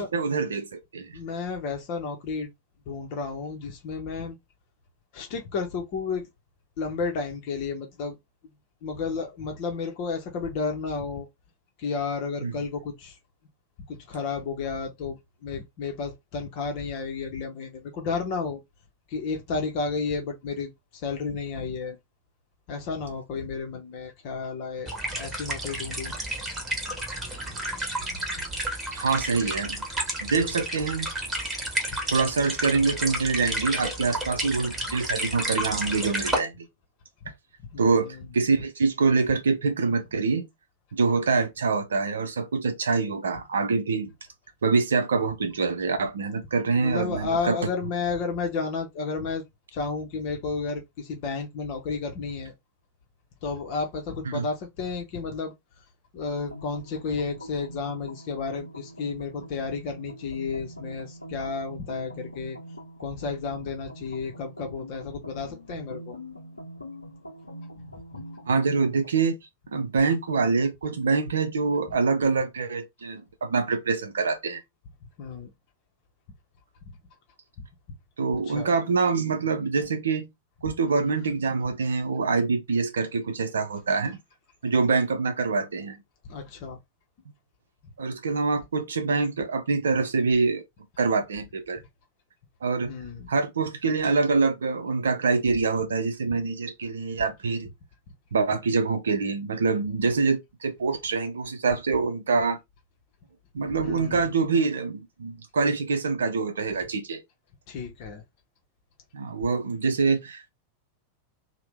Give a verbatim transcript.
मैं उधर देख सकते हैं। मैं वैसा नौकरी ढूंढ रहा हूँ जिसमें मैं स्टिक कर सकूँ एक लंबे टाइम के लिए, मतलब मगर मतलब मेरे को ऐसा कभी डर ना हो कि यार अगर कल को कुछ कुछ खराब हो गया तो मे, मेरे पास तनख्वाह नहीं आएगी अगले महीने। मेरे को डर ना हो कि एक तारीख आ गई है बट मेरी सैलरी नहीं आई है। ऐसा ना हो कोई मेरे मन में ख्याल आए, ऐसी नौकरी ढूंढूं। हाँ सही है, देख सकते हैं, थोड़ा सर्च करेंगे तो मिल जाएंगी। आपके आसपास ही बहुत सारी नौकरियाँ होंगी जो मिल जाएंगी। तो किसी भी चीज़ को लेकर के फिक्र मत करिए, जो होता है अच्छा होता है और सब कुछ अच्छा ही होगा। आगे भी भविष्य आपका बहुत उज्जवल है, आप मेहनत कर रहे हैं। मतलब आ, अगर मैं अगर मैं जाना अगर मैं चाहूँ कि मेरे को अगर किसी बैंक में नौकरी करनी है तो आप ऐसा कुछ बता सकते हैं कि मतलब आ, कौन से कोई एक से एग्ज़ाम है जिसके बारे में जिसकी मेरे को तैयारी करनी चाहिए, इसमें क्या होता है करके, कौन सा एग्ज़ाम देना चाहिए, कब कब होता है, ऐसा कुछ बता सकते हैं मेरे को? हाँ जरूर, देखिए बैंक वाले कुछ बैंक है जो अलग अलग अपना प्रिपरेशन कराते हैं। तो अच्छा। उनका अपना मतलब जैसे कि कुछ तो गवर्नमेंट एग्जाम होते हैं, वो आई बी पी एस करके कुछ ऐसा होता है जो बैंक अपना करवाते हैं। अच्छा। और उसके अलावा कुछ बैंक अपनी तरफ से भी करवाते हैं पेपर, और हर पोस्ट के लिए अलग अलग उनका क्राइटेरिया होता है, जैसे मैनेजर के लिए या फिर बाकी जगहों के लिए। मतलब जैसे जैसे पोस्ट रहेंगे उस हिसाब से उनका मतलब उनका जो भी क्वालिफिकेशन का जो रहेगा चीजें। ठीक है। वो जैसे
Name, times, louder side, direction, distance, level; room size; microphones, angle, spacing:
voice 1, 0.0-1.2 12.4-12.5 28.9-29.8 30.2-31.1 32.0-36.7 37.8-40.5 40.9-44.1 44.6-47.6 54.3-54.5 68.5-69.4 69.7-74.6 78.2-80.3 80.6-84.2 84.6-86.0 88.0-90.6 91.0-91.8 92.6-92.9 93.3-97.7 98.3-102.6 103.5-107.2 109.1-110.5, right 4 dB, 70° right, 0.5 m, -25 dB
voice 2, 1.1-2.5 2.9-4.4 5.1-6.2 6.8-8.1 8.8-11.3 11.8-13.2 13.9-18.6 19.1-22.0 22.7-26.1 28.1-28.2 31.9-32.0 37.7-38.1 46.8-49.4 49.7-52.5 53.4-55.5 56.1-62.6 63.0-66.2 67.8-67.9 75.2-75.5 76.8-76.9 77.6-77.7 78.5-78.7 86.3-86.8 92.8-93.3 103.7-104.3 107.7-108.2, left 4 dB, 45° left, 0.7 m, -32 dB
sound 1, 24.9-36.4, right 1 dB, 15° right, 1.2 m, -31 dB
sound 2, 56.4-69.2, equal, 85° left, 0.6 m, -44 dB
2.7 x 2.1 x 3.4 m
figure-of-eight pair, 90°, 0 cm